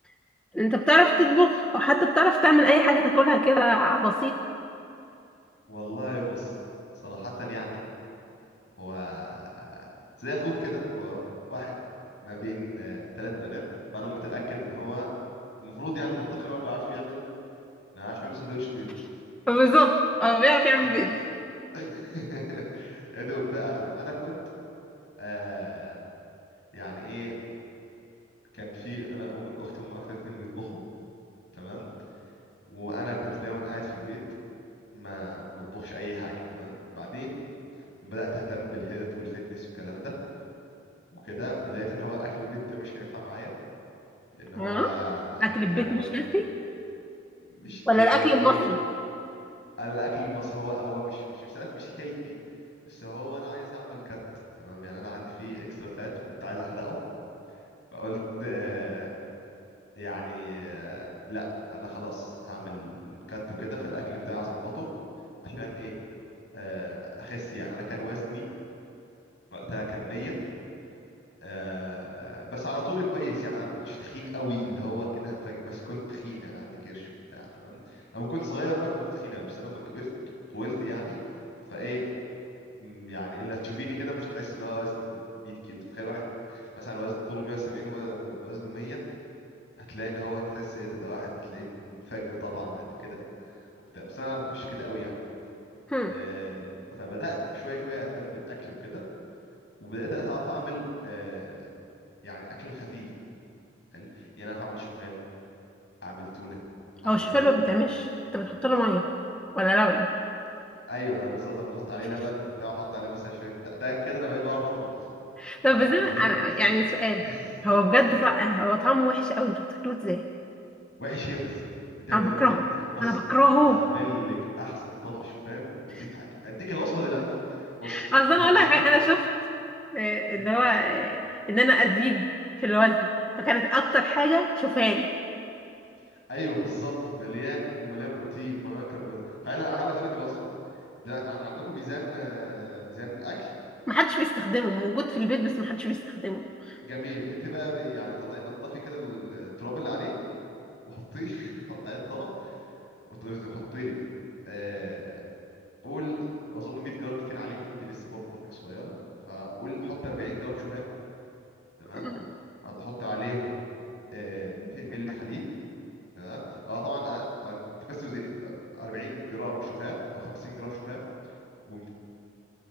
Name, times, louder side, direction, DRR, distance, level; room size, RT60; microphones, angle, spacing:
voice 1, 0.5-4.3 19.5-21.2 44.6-44.9 45.4-46.5 47.9-48.8 95.9-96.1 107.0-108.1 108.3-109.0 109.6-110.1 115.4-117.2 117.6-120.2 122.1-122.6 123.0-123.8 127.8-129.2 129.9-131.2 131.5-132.2 132.6-133.1 133.4-135.1 139.8-139.9 143.9-146.4 162.0-162.2, equal, 5° left, 1 dB, 1.3 m, -23 dB
voice 2, 5.7-6.5 7.0-7.8 8.8-9.8 10.2-11.2 11.5-11.7 12.2-13.6 13.9-15.1 15.6-17.2 17.9-18.9 19.5-19.6 21.7-24.4 25.2-26.0 26.7-27.3 28.5-30.7 31.5-31.9 32.7-34.2 34.9-37.4 38.0-40.1 41.1-43.5 44.4-46.0 47.5-48.7 49.8-52.3 52.8-54.2 54.6-56.1 56.4-57.0 57.9-59.1 60.0-61.4 61.7-64.9 65.4-65.9 66.5-68.5 69.5-70.3 71.4-80.1 80.5-81.2 81.7-82.0 82.8-85.2 85.4-86.2 86.5-89.0 89.9-93.2 93.9-95.1 96.1-96.7 97.0-99.0 99.8-101.7 102.2-103.1 103.9-105.2 106.0-106.6 107.0-107.4 108.4-108.6 110.9-115.1 115.7-116.3 117.2-117.4 118.1-118.2 121.0-121.5 122.1-123.2 123.6-125.7 126.0-128.1 128.4-128.8 130.3-130.5 136.3-140.5 141.0-143.5 146.7-150.1 150.8-152.6 153.2-153.9 154.4-155.2 155.8-156.2 156.5-158.9 159.3-160.8 161.8-162.1 162.6-163.6 164.1-165.4 166.2-168.5 168.8-171.0 171.7-171.9, equal, 70° left, -1 dB, 7.8 m, -35 dB
28.5 x 27.5 x 5.9 m, 2.6 s
head